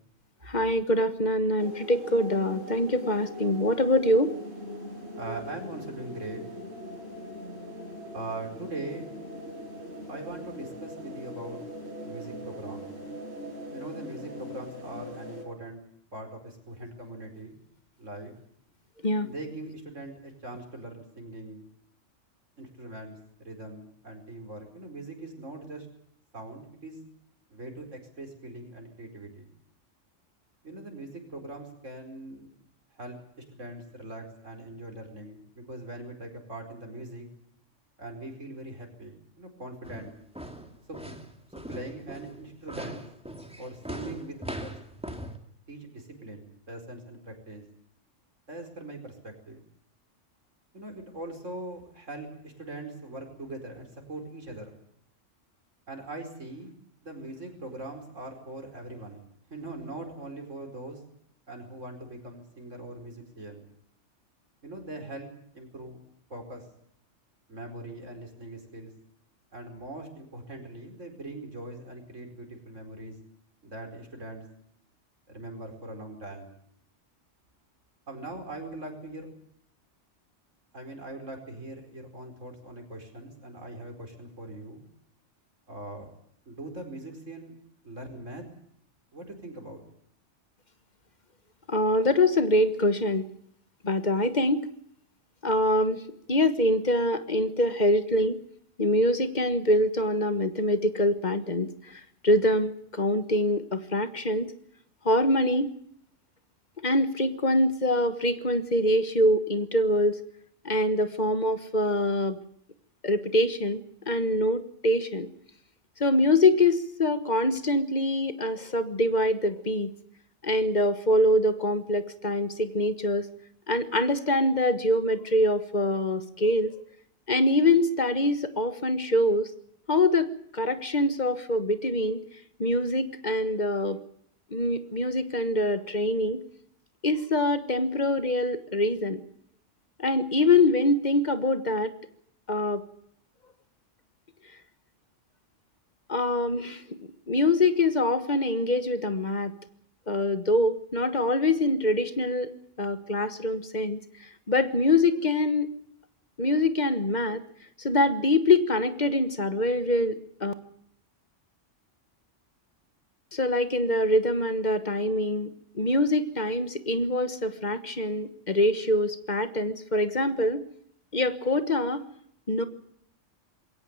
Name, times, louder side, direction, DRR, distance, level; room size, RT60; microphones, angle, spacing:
voice 1, 0.4-4.3 19.0-19.3 91.7-93.3 93.8-94.7 95.4-96.0 96.3-98.4 98.8-104.5 105.0-105.7 106.8-110.2 110.6-112.4 113.0-115.3 116.0-119.9 120.4-123.2 123.7-126.7 127.3-129.5 129.9-132.2 132.6-134.0 134.5-136.4 137.0-139.2 140.0-141.9 142.5-142.8 146.1-149.5 150.1-152.5 152.8-154.0 154.5-155.7 156.4-157.4 157.8-160.5 163.3-165.5 165.7-170.6 171.1-172.0 172.5-172.6, left 1 dB, 35° left, 11 dB, 1.4 m, -24 dB
sound 1, 1.6-15.4, equal, 60° right, 7.8 m, -41 dB
voice 2, 5.1-6.4 8.1-9.1 10.1-11.6 12.0-12.9 13.7-15.8 16.1-17.6 18.0-18.3 19.2-21.6 22.6-25.9 26.3-27.0 27.5-29.5 30.6-32.5 32.9-33.2 33.5-37.3 38.0-40.1 40.9-41.1 41.7-43.0 43.6-44.8 45.7-47.6 48.5-49.6 50.7-54.7 55.9-56.7 57.0-59.2 59.5-61.0 61.5-63.6 64.6-65.3 65.5-66.0 66.3-66.7 67.5-68.9 69.5-73.2 73.6-74.4 75.3-76.5 78.1-79.3 80.7-84.8 85.7-86.1 86.5-87.5 87.8-88.5 89.1-89.8, right 2 dB, 80° right, 4 dB, 5.1 m, -41 dB
sound 2, 39.8-45.4, equal, 5° right, 2.5 m, -40 dB
21.5 x 17.5 x 9.4 m, 0.70 s
omnidirectional pair, 1.3 m